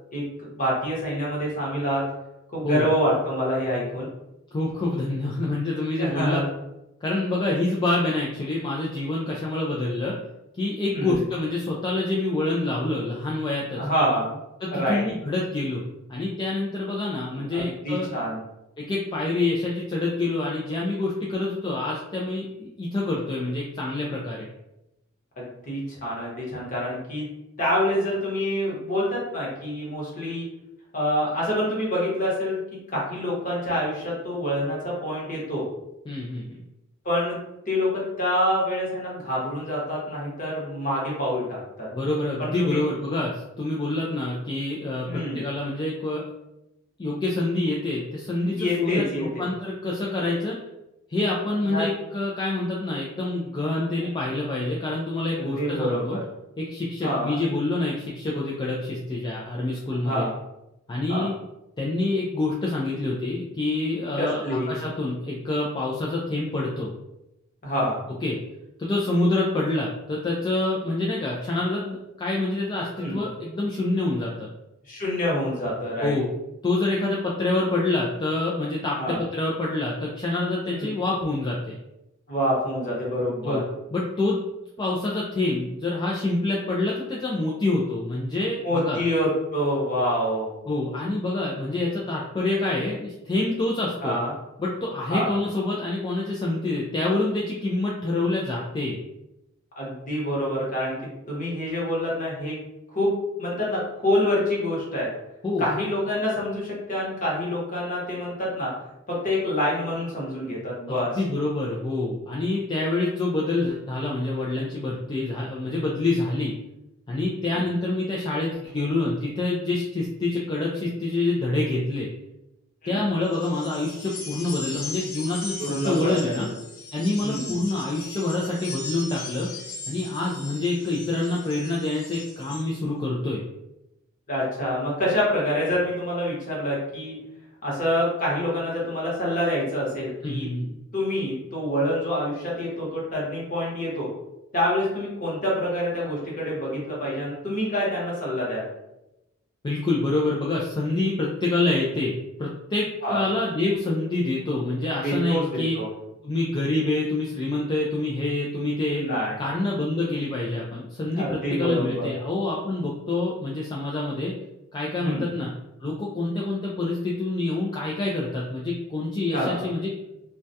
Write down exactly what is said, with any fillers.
एक भारतीय सैन्यामध्ये सामील आहात. खूप हो. गर्व वाटतो मला हे ऐकून. खूप-खूप धन्यवाद. म्हणजे तुम्ही जे बोललात कारण बघा हीच बाब आहे ना ॲक्चुअली माझं जीवन कशामुळे बदललं, की एक हं. गोष्ट म्हणजे स्वतःला जे मी वळण लावलं लहान वयातच, हां. तर तिथून मी राइट. घडत गेलो आणि त्यानंतर बघा ना म्हणजे एक अगदी अ, छान. एक-एक पायरी यशाची चढत गेलो आणि ज्या मी गोष्टी करत होतो आज त्या मी इथं करतोय म्हणजे एक चांगल्या प्रकारे. अगदी छान, अगदी छान. कारण की त्यावेळेस जर तुम्ही बोलतात ना, की मोस्टली अ, असं पण तुम्ही बघितलं असेल, की काही लोकांच्या आयुष्यात तो वळणाचा पॉइंट येतो. हं, हं, हं. पण ते लोकं त्यावेळेस आहे ना घाबरून जातात, नाहीतर मागे पाऊल टाकतात. बरोबर, पण अगदी तुम्ही बरोबर. बघा तुम्ही बोललात ना, की अ, हं. प्रत्येकाला म्हणजे एक अ, योग्य संधी येते. त्या संधीचं सोन्यात येतेच, येते. रूपांतर कसं करायचं, हे आपण म्हणजे ह्यात एक अ, काय म्हणतात ना, एकदम गहनतेने पाहिलं पाहिजे. कारण तुम्हाला एक अगदी गोष्ट सांगतो, बरोबर. एक शिक्षक मी हां. जे बोललो ना, एक शिक्षक होते कडक शिस्तीच्या आर्मी स्कूलमध्ये हां, आणि हां. त्यांनी एक गोष्ट सांगितली होती, की अ, कसली? आकाशातून एक अ, पावसाचा थेंब पडतो. हां. ओके. तर तो समुद्रात पडला, तर त्याचं म्हणजे नाही का क्षणार्धात काय म्हणजे त्याचं हं. अस्तित्व एकदम शून्य होऊन जातं. शून्य होऊन जातं. राइट. हो. तो जर एखाद्या पत्र्यावर पडला, तर म्हणजे तापत्या हां. पत्र्यावर पडला, तर क्षणार्धात त्याची हं. वाफ होऊन जाते. वाफ होऊन जाते. हो. बरोबर. बट तोच पावसाचा थेंब जर हा शिंपल्यात पडला, तर त्याचा मोती होतो. म्हणजे बघा मोती होतो. वॉव! हो आणि बघा म्हणजे याचं तात्पर्य काय आहे, थेंब तोच असतो. हां, बट तो आहे हां. कोणासोबत आणि कोणाच्या संगतीत त्यावरून त्याची किंमत ठरवल्या जाते. अगदी बरोबर. कारण की तुम्ही हे जे बोललात ना, हे खूप म्हणतात ना, खोलवरची गोष्ट आहे. हो. काही लोकांना समजू शकते आणि काही लोकांना ते म्हणतात ना, फक्त एक लाईन म्हणून समजून घेतात अगदी बस. बरोबर. हो. आणि त्यावेळेस जो बदल झाला म्हणजे वडिलांची भरती झा म्हणजे बदली झाली आणि त्यानंतर मी त्या शाळेत गेलो ना, तिथं जे शिस्तीचे कडक शिस्तीचे जे धडे घेतले, हं. त्यामुळं बघा माझं आयुष्य पूर्ण बदललं. म्हणजे एक जीवनातलं छोटं पूर्ण वळण आहे ना, बदललं. त्यांनी मला हं. पूर्ण आयुष्यभरासाठी बदलून टाकलं आणि आज म्हणजे एक इतरांना प्रेरणा देण्याचं एक काम मी सुरू करतोय. अच्छा. मग कशाप्रकारे जर मी तुम्हाला विचारलं, की असं काही लोकांना जर तुम्हाला सल्ला द्यायचा असेल, हं, की हं, हं. तुम्ही तो वळण जो आयुष्यात येतो, तो टर्निंग पॉइंट येतो, त्यावेळेस तुम्ही कोणत्या प्रकारे त्या गोष्टीकडे बघितलं पाहिजे आणि तुम्ही काय त्यांना सल्ला द्याल? बिलकुल, बरोबर. बघा संधी प्रत्येकाला येते. हां. प्रत्येकाला देव संधी देतो. म्हणजे असं नाही, देतोच की देतो. तुम्ही गरीब आहे, तुम्ही श्रीमंत आहे, तुम्ही हे आहे, तुम्ही ते आहे. नाही. कारणं बंद केली पाहिजे आपण. संधी अगदी प्रत्येकाला मिळते. बरोबर. अहो, आपण बघतो म्हणजे समाजामध्ये काय-काय हं. म्हणतात ना, लोकं कोणत्या-कोणत्या परिस्थितीतून येऊन काय-काय करतात. म्हणजे कोणची यशाची हां. म्हणजे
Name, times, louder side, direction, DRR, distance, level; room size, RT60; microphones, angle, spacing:
voice 1, 0.5-2.0 2.5-4.1 6.0-6.4 10.9-11.2 13.8-14.4 14.7-15.0 17.5-18.4 25.4-27.3 27.6-30.4 30.9-32.6 32.9-35.6 37.0-37.4 37.7-41.9 42.4-42.8 45.1-45.4 48.4-49.4 51.7-51.8 55.4-56.2 57.0-57.4 60.0-60.3 61.1-61.3 64.2-64.7 67.6-68.0 73.0-73.2 74.9-76.1 79.0-79.2 80.7-80.9 82.3-83.6 88.6-90.5 94.0-94.3 95.1-95.3 99.8-101.0 101.3-102.6 102.9-105.1 105.6-108.7 109.1-111.1 122.8-123.0 125.6-126.5 127.2-127.6 134.3-137.2 137.6-140.5 140.9-144.1 144.5-148.6 153.0-153.2 154.9-155.9 158.9-159.4 161.1-162.1 165.0-165.3 169.3-169.6, equal, 40° left, -5 dB, 0.9 m, -26 dB
voice 2, 4.5-6.4 7.0-10.1 10.6-13.8 14.6-15.8 16.1-18.1 18.8-24.5 36.1-36.6 41.9-46.2 47.0-50.6 51.1-56.2 56.6-60.2 60.9-61.3 61.8-66.9 68.2-68.4 68.8-74.5 76.0-76.3 76.6-81.7 83.4-83.6 83.9-84.4 84.8-89.0 90.7-94.2 94.6-99.0 105.4-105.7 110.9-116.5 117.1-122.1 122.9-126.5 126.9-129.5 129.9-133.4 140.2-140.7 149.6-152.1 152.4-155.8 156.2-159.1 159.4-164.3 164.7-165.5 165.8-169.9, left 2 dB, 20° left, -4 dB, 0.3 m, -26 dB
sound 1, 123.2-132.7, left 3 dB, 90° left, 0.6 m, -38 dB
2.2 x 2.2 x 2.6 m, 0.89 s
head